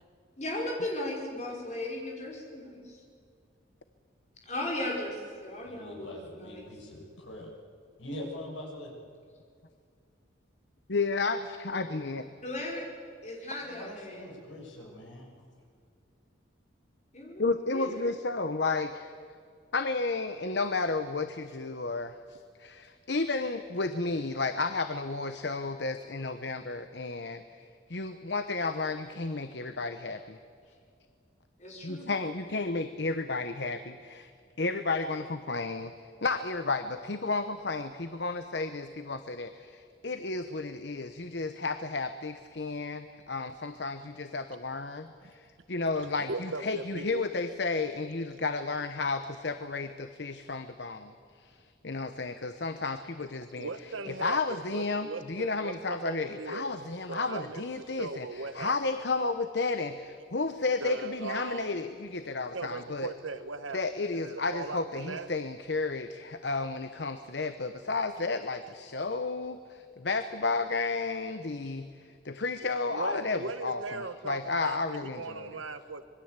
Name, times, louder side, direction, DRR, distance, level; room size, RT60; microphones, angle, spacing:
voice 1, 0.4-3.0 4.4-6.7 12.4-12.8 13.2-14.3 17.1-17.4 17.7-18.0 31.6-32.1, left 1 dB, 35° left, -1 dB, 5.4 m, -36 dB
voice 2, 5.6-7.5 8.0-8.9 13.6-15.3, left 1 dB, 75° left, 0 dB, 6.8 m, -43 dB
voice 3, 10.9-12.3 17.4-19.1 19.7-27.4 27.9-30.4 31.8-34.3 34.6-35.9 36.2-51.1 51.4-51.6 51.8-53.7 54.1-63.1 63.7-71.9 72.2-75.5, left 3 dB, 60° left, 9 dB, 0.9 m, -32 dB
voice 4, 46.0-47.2 53.6-56.8 57.1-58.7 60.8-61.8 62.5-65.3 72.6-76.0, right 3 dB, 90° right, 11 dB, 1.4 m, -39 dB
25.5 x 21.0 x 8.2 m, 2.2 s
head